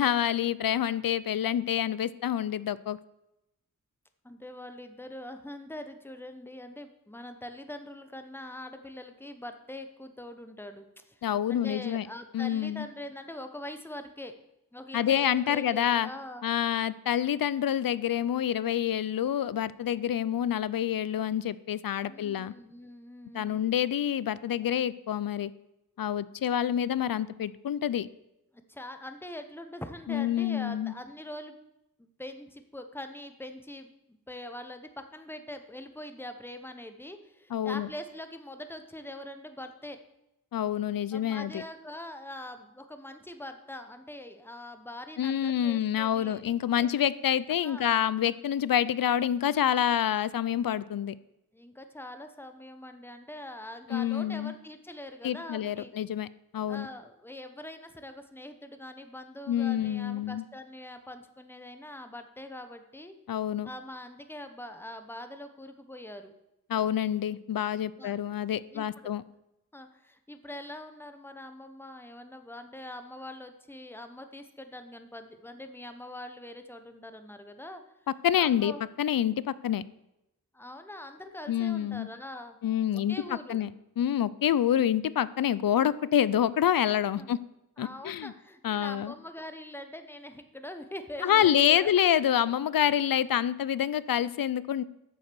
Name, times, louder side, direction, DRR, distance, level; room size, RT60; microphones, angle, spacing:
voice 1, 0.0-3.0 11.2-12.1 12.3-12.9 14.9-16.1 16.4-22.5 23.3-25.5 26.0-28.1 30.1-30.9 37.5-37.9 40.5-41.6 45.2-51.2 53.9-54.5 55.2-56.3 56.5-56.9 59.5-60.4 63.3-63.7 66.7-69.2 78.2-79.8 81.5-82.1 82.6-83.7 84.0-87.4 87.8-88.3 88.6-89.1 91.2-94.8, left 10 dB, 70° left, 18 dB, 0.5 m, -27 dB
voice 2, 4.2-14.4 14.7-16.4 22.0-23.7 28.5-31.6 32.0-40.0 41.1-47.2 47.6-47.9 51.5-55.9 56.7-63.1 63.6-66.3 68.0-68.2 68.7-69.1 69.7-77.8 78.4-78.8 80.5-82.6 82.9-83.6 87.2-87.3 87.8-92.1, left 1 dB, 5° left, 8 dB, 0.9 m, -43 dB
8.8 x 6.6 x 6.8 m, 0.88 s
wide cardioid pair, 100°, 35 cm